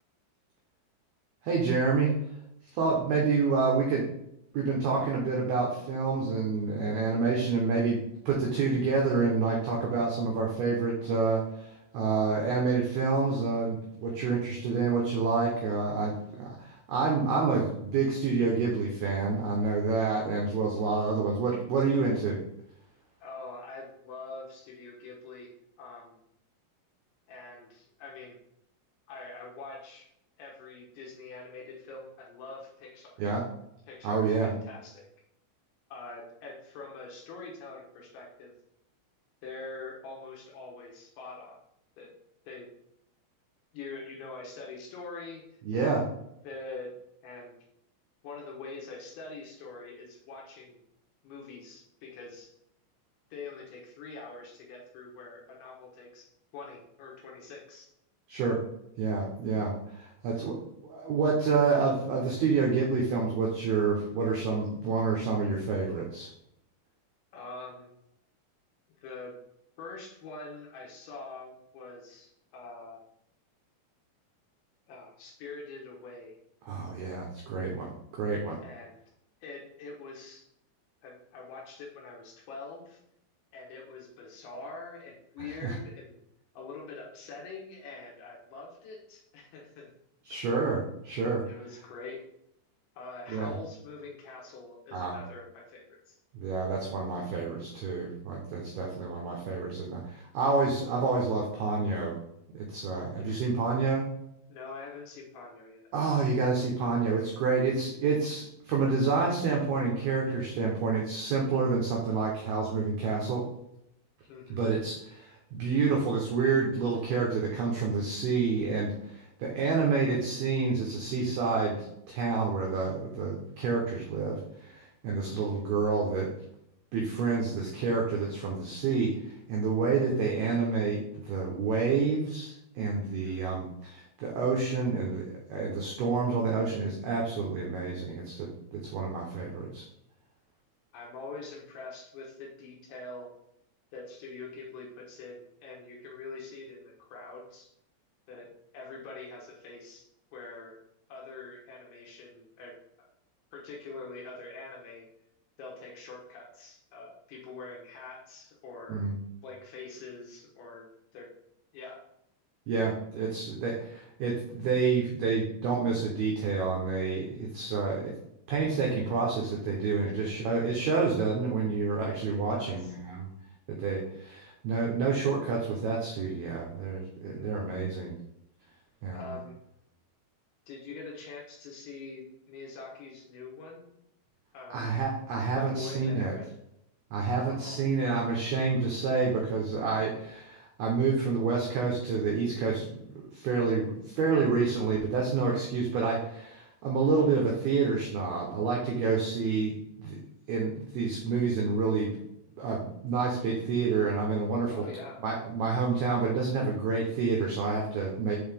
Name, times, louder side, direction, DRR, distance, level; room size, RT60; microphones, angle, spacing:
voice 1, 1.4-2.2 2.7-4.1 4.5-22.4 33.2-33.4 34.0-34.5 45.6-46.0 58.3-58.6 59.0-60.6 60.8-66.3 76.7-78.6 85.4-85.7 90.3-91.4 93.3-93.5 94.9-95.1 96.3-102.2 102.5-104.1 105.9-113.5 114.5-126.3 126.9-139.9 158.9-159.1 162.7-168.1 168.5-173.3 173.7-178.1 179.0-179.4 184.7-186.3 187.1-200.2 200.5-202.1 202.5-204.8 205.2-208.4, right 4 dB, 90° right, -1 dB, 2.2 m, -28 dB
voice 2, 23.2-25.5 25.8-26.2 27.3-28.4 29.1-30.1 30.4-33.1 33.9-35.1 35.9-38.5 39.4-41.6 42.0-42.1 42.5-42.7 43.7-45.4 46.4-46.9 47.2-47.5 48.2-50.8 51.2-52.5 53.3-56.3 56.5-57.9 60.4-60.7 67.3-67.9 69.0-69.4 69.8-73.0 74.9-76.4 78.6-79.0 79.4-80.4 81.0-83.0 83.5-86.2 86.5-89.9 91.4-92.2 93.0-96.2 104.5-105.9 114.3-114.6 133.2-133.6 140.9-143.3 143.9-147.7 148.3-150.1 150.3-150.8 151.1-152.8 153.5-155.1 155.6-159.0 159.4-161.3 161.7-162.0 170.2-170.3 172.3-172.9 177.4-177.8 179.1-179.6 180.7-183.9 184.5-184.9 185.6-186.5 187.5-187.9 204.7-205.2, left 3 dB, 70° left, -1 dB, 3.2 m, -44 dB
7.9 x 4.3 x 3.5 m, 0.78 s
omnidirectional pair, 5.9 m